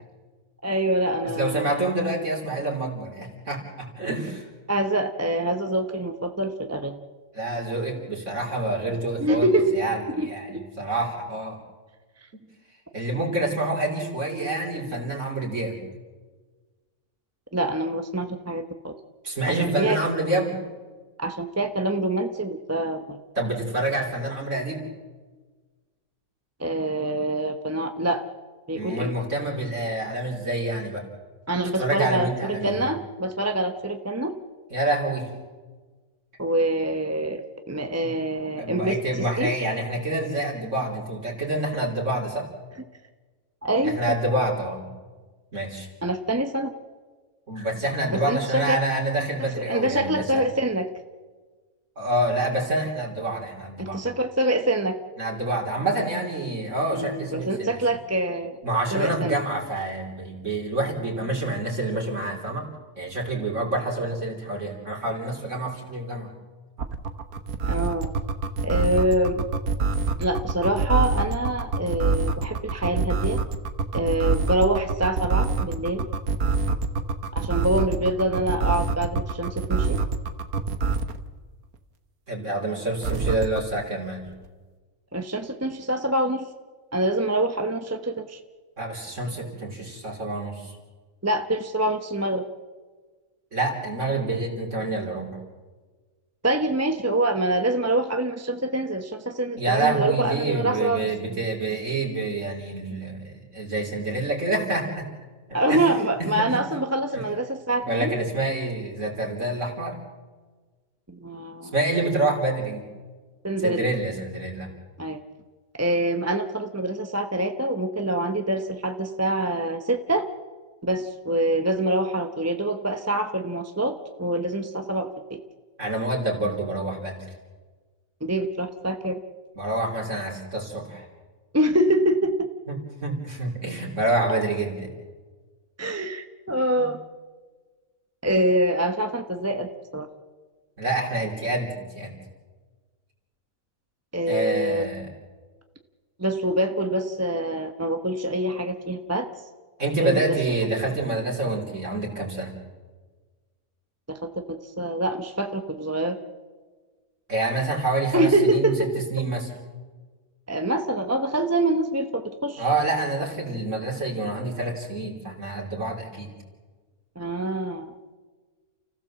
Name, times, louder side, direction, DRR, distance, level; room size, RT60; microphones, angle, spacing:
voice 1, 0.6-1.9 4.7-7.0 9.2-9.8 10.2-10.6 17.5-18.9 19.5-20.0 21.2-23.2 26.6-28.2 28.7-29.1 31.5-34.3 36.4-39.5 43.6-44.0 46.0-46.7 48.1-48.8 49.4-50.9 53.8-55.0 56.9-58.6 58.9-59.4 67.7-68.1 68.6-69.4 70.2-73.4 73.9-76.1 77.3-80.0 85.1-86.4 86.9-88.4 91.2-92.4 96.4-101.1 105.5-108.2 111.1-111.7 113.4-113.9 115.0-115.2 115.8-120.3 120.8-125.4 128.2-129.2 131.5-132.5 135.8-137.0 138.2-140.1 144.1-144.8 146.2-149.3 150.0-150.4 154.1-154.2 154.5-156.2 158.1-158.9 160.5-162.6 167.2-167.9, right 1 dB, 10° right, 6 dB, 0.9 m, -25 dB
voice 2, 1.4-4.5 7.3-9.5 9.7-11.6 12.9-15.8 19.2-20.6 23.4-24.8 28.8-31.1 31.8-32.9 34.7-35.3 38.0-38.1 38.6-42.5 43.8-44.9 45.5-45.9 47.5-50.5 52.0-54.0 55.2-57.7 58.6-62.7 63.0-66.3 82.3-84.3 88.8-90.8 93.5-95.4 99.6-105.1 105.7-105.9 106.2-106.5 107.1-107.2 107.9-110.0 111.7-112.9 113.6-114.7 125.8-127.2 129.6-131.1 132.7-135.0 136.8-136.9 140.8-142.1 144.3-145.1 149.8-152.6 157.3-159.5 162.6-166.3, right 2 dB, 55° right, -3 dB, 4.2 m, -27 dB
sound 1, 66.8-81.2 83.0-83.6, right 4 dB, 80° right, 1.7 m, -25 dB
29.5 x 15.5 x 7.6 m, 1.4 s
omnidirectional pair, 1.5 m